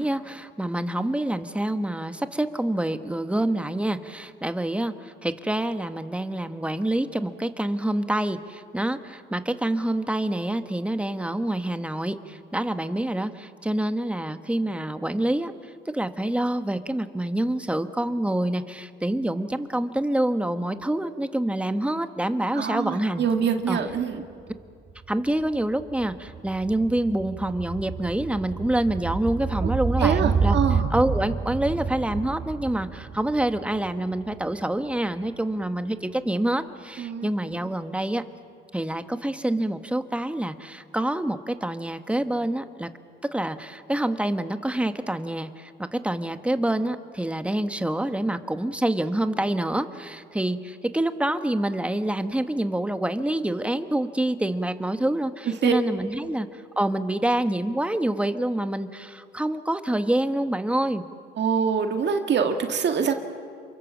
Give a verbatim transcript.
á, mà mình hổng biết làm sao mà sắp xếp công việc rồi gom lại nha. Tại vì á, thiệt ra là mình đang làm quản lý cho một cái căn homestay, đó, mà cái căn homestay này á, thì nó đang ở ngoài Hà Nội, đó là bạn biết rồi đó. Cho nên á là khi mà quản lý á, tức là phải lo về cái mặt mà nhân sự, con người nè, tuyển dụng, chấm công, tính lương đồ mọi thứ á, nói chung là làm hết, đảm bảo sao vận Ờ, hành. nhiều việc nhỉ? Ờ. Ừm. Thậm chí có nhiều lúc nha, là nhân viên buồng phòng dọn dẹp nghỉ là mình cũng lên mình dọn luôn cái phòng đó luôn đó Thế bạn. à? Là Ờ. ừ, quản quản lý là phải làm hết, nếu như mà hổng có thuê được ai làm là mình phải tự xử nha, nói chung là mình phải chịu trách nhiệm hết. Ừm. Nhưng mà dạo gần đây á, thì lại có phát sinh thêm một số cái là có một cái tòa nhà kế bên á, là tức là cái homestay mình nó có hai cái tòa nhà, và cái tòa nhà kế bên á, thì là đang sửa để mà cũng xây dựng homestay nữa. Thì thì cái lúc đó thì mình lại làm thêm cái nhiệm vụ là quản lý dự án, thu chi tiền bạc mọi thứ nữa, cho nên là mình thấy là, ờ, mình bị đa nhiệm quá nhiều việc luôn mà mình không có thời gian luôn bạn ơi. Ồ, đúng là, kiểu, thực sự ra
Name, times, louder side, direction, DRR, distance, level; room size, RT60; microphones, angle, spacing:
voice 1, 0.0-23.2 23.7-23.8 25.1-30.6 30.9-38.2 38.7-42.9 43.3-56.5 56.8-61.0, right 1 dB, 5° right, 9 dB, 1.4 m, -27 dB
voice 2, 22.5-24.2 29.6-29.7 30.0-30.8 37.0-37.3 55.6-55.8 61.4-63.1, right 7 dB, 60° right, 5 dB, 2.0 m, -24 dB
sound 1, 23.9-24.0 24.3-34.6 34.9-35.0, right 5 dB, 40° right, 3.6 m, -29 dB
29.0 x 24.5 x 7.5 m, 2.3 s
cardioid pair, 90°, 20 cm